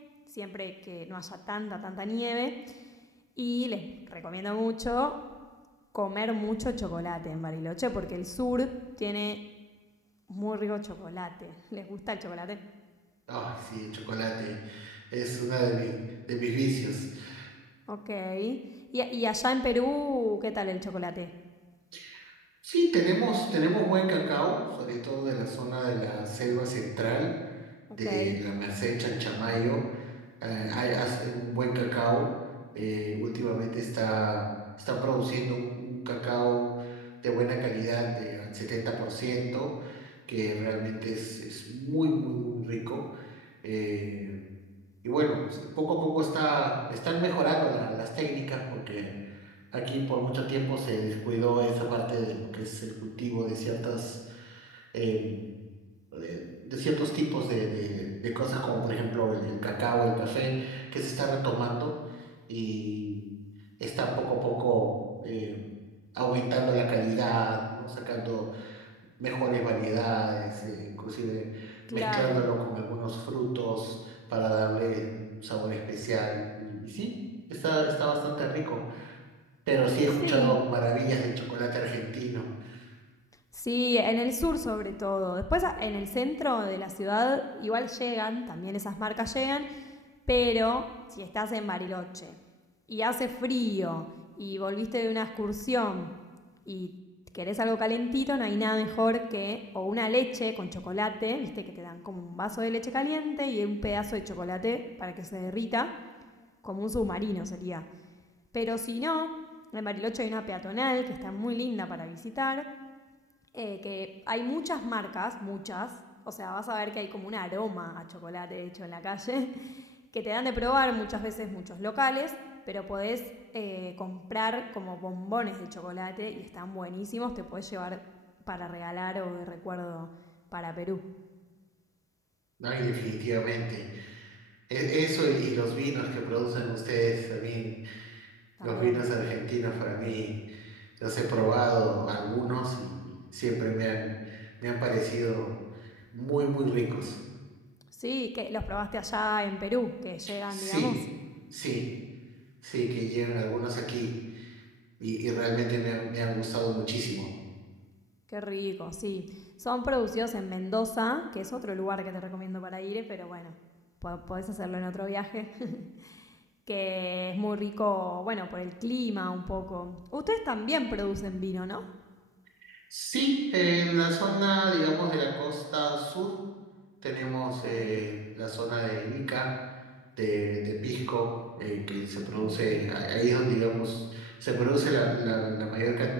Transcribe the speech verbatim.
siempre que no haya tanta, tanta nieve. Y les recomiendo mucho comer mucho chocolate en Bariloche, porque el sur tiene muy rico chocolate. ¿Les gusta el chocolate? Ah, sí, el chocolate es uno de, mi, de mis vicios. Ok. ¿Y, y allá en Perú, qué tal el chocolate? Sí, tenemos, tenemos buen cacao, sobre todo de la zona de la selva central, Ok. de la Merced Chanchamayo. Eh, hay, hace un buen cacao. Eh, últimamente está, está produciendo un, un cacao de buena calidad, de al setenta por ciento, que realmente es, es muy, muy, muy rico. Eh, y bueno, pues, poco a poco está, están mejorando la- las técnicas, porque aquí por mucho tiempo se descuidó esa parte de lo que es el cultivo de ciertas eh, de, de ciertos tipos de, de- de cosas, como por ejemplo el, el cacao, el café, que se está retomando y está poco a poco eh, aumentando la calidad, ¿no? Sacando mejores variedades, eh, inclusive Claro. mezclándolo con algunos frutos para darle un sabor especial. Y, y sí, está, está bastante rico, pero sí he escuchado Sí. maravillas del chocolate argentino. Sí, en el sur sobre todo. Después a- en el centro de la ciudad igual llegan, también esas marcas llegan, pero si estás en Bariloche y hace frío y volviste de una excursión y querés algo calentito, no hay nada mejor que o una leche con chocolate, viste que te dan como un vaso de leche caliente y un pedazo de chocolate para que se derrita, como un submarino sería. Pero si no, en Bariloche hay una peatonal que está muy linda para visitar, eh, que hay muchas marcas, muchas, o sea, vas a ver que hay como un aroma a chocolate, de hecho, en la calle, que te dan de probar muchas veces muchos locales, pero podés eh, comprar como bombones de chocolate y están buenísimos, te podés llevar para regalar o de recuerdo para Perú. Ay, definitivamente. E- Eso y los vinos que producen ustedes también, los vinos También. argentinos para mí, los he probado algunos y siempre me han, me han parecido muy, muy ricos. Sí, que los probaste allá en Perú, que llegan, Sí, digamos. sí, sí, que llegan algunos aquí y, y realmente me han, me han gustado muchísimo. Qué rico, sí. Son producidos en Mendoza, que es otro lugar que te recomiendo para ir, pero bueno, po- podés hacerlo en otro viaje, que es muy rico, bueno, por el clima un poco. Ustedes también producen vino, ¿no? Sí, en la zona, digamos, de la costa sur tenemos Ok. eh, la zona de Ica, de, de pisco, eh, que se produce, ahí es donde, digamos, se produce la, la, la mayor cantidad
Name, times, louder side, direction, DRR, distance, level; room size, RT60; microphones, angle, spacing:
voice 1, 0.3-2.8 3.4-5.2 5.9-8.7 9.0-9.4 10.3-12.6 17.9-18.6 18.9-21.3 28.0-28.4 71.9-72.5 80.2-80.6 83.5-89.9 90.3-90.9 91.1-92.4 92.9-94.1 94.4-96.1 96.7-96.9 97.3-105.9 106.6-107.8 108.5-109.3 109.7-112.7 113.5-115.9 116.3-122.3 122.7-123.2 123.5-128.0 128.5-130.1 130.5-131.0 138.6-139.0 148.0-151.0 158.3-163.5 164.0-166.3 166.7-171.8 177.6-178.0 182.3-182.8, left 2 dB, 10° left, 9 dB, 0.5 m, -32 dB
voice 2, 13.3-15.9 16.3-17.5 21.9-22.3 22.6-27.5 28.0-32.3 32.7-34.4 34.8-44.4 45.0-55.5 56.1-63.2 63.8-65.0 65.2-65.6 66.1-68.9 69.2-77.1 77.5-79.2 79.7-82.9 132.6-134.4 134.7-138.3 138.6-147.2 150.3-150.9 151.5-151.8 152.6-154.6 155.0-157.3 172.7-176.3 177.0-179.5 180.2-181.3 181.6-186.1, right 3 dB, 70° right, 2 dB, 1.2 m, -30 dB
12.0 x 5.4 x 3.4 m, 1.4 s
cardioid pair, 55°, 36 cm